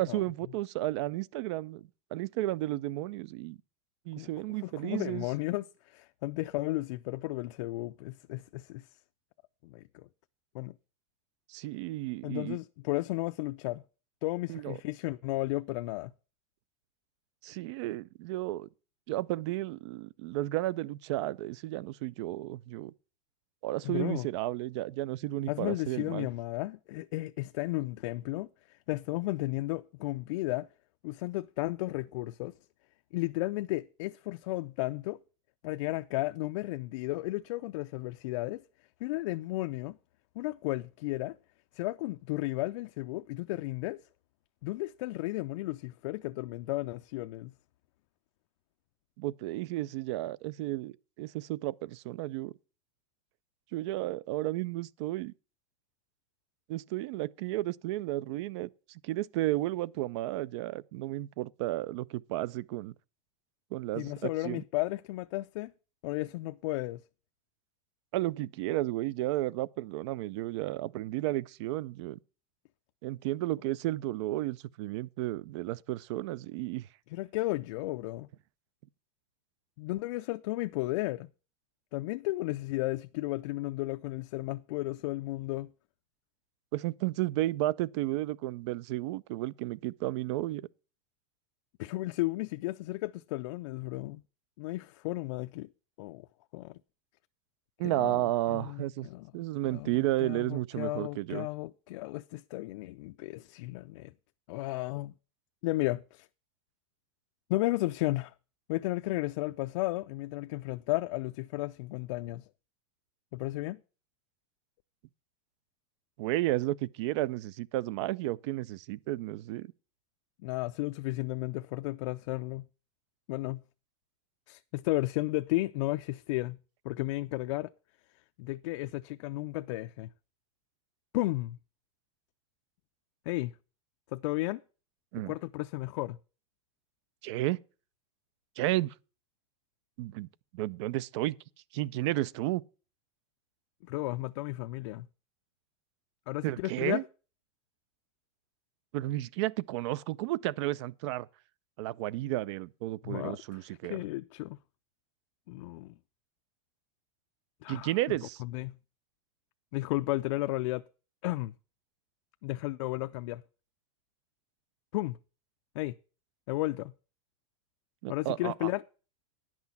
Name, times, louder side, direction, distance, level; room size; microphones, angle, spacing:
voice 1, 0.0-3.6 4.1-5.3 11.5-12.6 14.5-14.8 17.4-18.7 19.1-22.9 23.6-26.3 49.2-52.5 53.7-55.3 56.7-62.9 63.7-64.6 68.1-72.2 73.0-76.9 86.7-90.7 97.8-99.1 99.3-101.5 116.2-119.7 135.1-135.3 137.2-137.6 138.6-138.9 140.0-140.3 140.5-141.4 141.7-142.6 146.4-147.0 148.9-151.3 151.8-154.0 157.7-158.4 168.0-168.7, right 16 dB, 60° right, 0.4 m, -33 dB
voice 2, 4.6-8.9 9.6-10.1 10.5-10.8 12.2-13.8 14.2-16.1 23.8-24.3 25.5-30.7 31.0-32.5 33.1-35.2 35.6-38.6 39.0-40.0 40.4-41.3 41.7-44.0 44.6-47.5 63.9-65.7 66.0-67.0 77.1-78.3 79.8-81.3 81.9-85.7 91.8-94.2 94.6-95.7 96.0-96.3 96.5-96.8 97.8-98.2 98.5-99.3 99.6-104.1 104.5-105.1 105.6-106.3 107.5-108.3 108.7-112.4 113.3-113.8 120.4-122.7 123.3-123.6 124.5-126.6 126.8-127.7 128.4-130.1 131.1-131.6 133.3-133.6 134.1-134.6 135.3-136.2 143.8-145.1 146.3-147.0 153.0-154.6 155.5-155.9 157.6-157.9 158.4-158.8 159.7-160.8 161.2-161.5 162.4-163.4 164.9-165.2 165.7-165.9 166.5-166.9 168.1-168.8, left 19 dB, 65° left, 0.4 m, -34 dB
10.5 x 6.0 x 7.0 m
supercardioid pair, 175°, 17 cm